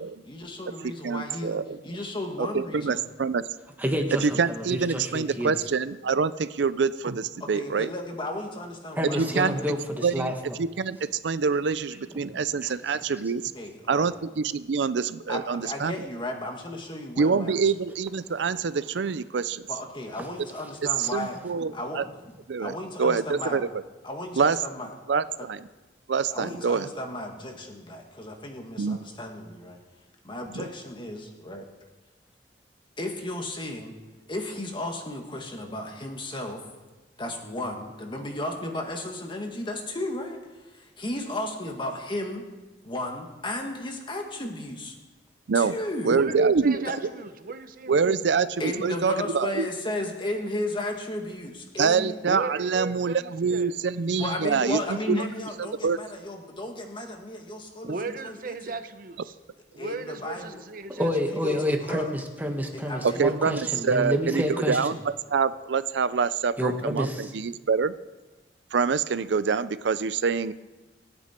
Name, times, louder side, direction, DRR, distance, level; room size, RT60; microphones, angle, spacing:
voice 1, 0.3-1.5 1.8-3.1 7.4-9.8 13.5-14.1 15.3-17.6 19.7-21.4 21.7-22.0 22.3-22.4 22.6-23.6 24.0-24.9 26.3-29.8 30.2-31.7 33.0-34.0 34.3-36.6 37.2-40.4 40.6-42.4 42.8-45.0 45.5-46.2 48.6-52.1 54.2-58.0 58.2-58.6 59.8-60.6 61.1-61.6 61.8-62.1 62.7-63.6, left 1 dB, 30° left, 3 dB, 1.9 m, -34 dB
voice 2, 1.0-1.8 2.4-3.4 4.2-7.9 9.1-9.6 10.0-11.0 11.2-13.4 13.9-16.1 17.2-19.6 21.0-22.1 22.5-23.7 24.4-24.6 25.1-25.7 26.1-26.9 28.8-29.0 30.5-30.6 45.5-45.8 46.0-46.9 47.9-49.7 51.8-55.2 55.6-56.0 63.0-67.9 68.7-70.5, right 5 dB, 80° right, 15 dB, 0.5 m, -26 dB
voice 3, 3.8-5.5 9.0-10.6 12.2-12.7 20.2-20.3 60.9-64.8 66.6-67.3, equal, 10° right, 3 dB, 1.5 m, -29 dB
voice 4, 46.1-48.1 52.3-54.4 57.8-59.3 59.7-61.1, right 3 dB, 55° right, 10 dB, 0.8 m, -36 dB
25.0 x 8.9 x 4.5 m, 1.2 s
head